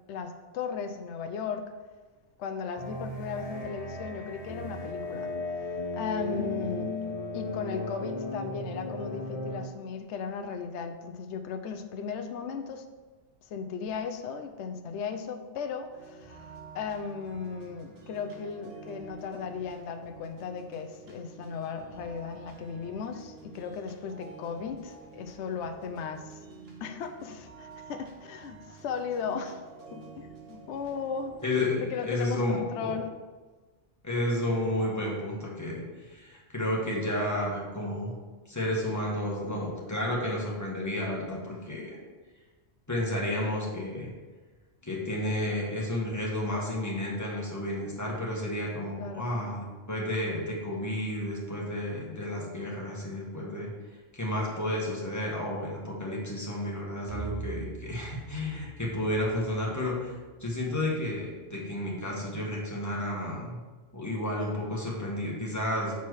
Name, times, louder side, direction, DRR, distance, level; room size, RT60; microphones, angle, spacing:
voice 1, 0.1-1.7 2.4-5.3 5.9-6.9 7.3-12.8 13.5-26.4 26.8-29.6 29.9-31.4 31.8-33.1 49.0-49.3, left 6 dB, 75° left, 7 dB, 0.9 m, -36 dB
sound 1, 2.8-9.7, left 2 dB, 40° left, 0.7 m, -35 dB
sound 2, 15.9-31.7, right 4 dB, 55° right, 1.3 m, -49 dB
voice 2, 31.4-32.9 34.0-38.1 38.5-42.0 42.9-44.1 44.8-53.7 54.1-63.6 63.9-65.9, left 1 dB, 15° left, -4 dB, 1.5 m, -31 dB
sound 3, 57.1-62.5, right 5 dB, 80° right, 1.2 m, -45 dB
7.0 x 4.5 x 4.7 m, 1.3 s
omnidirectional pair, 1.2 m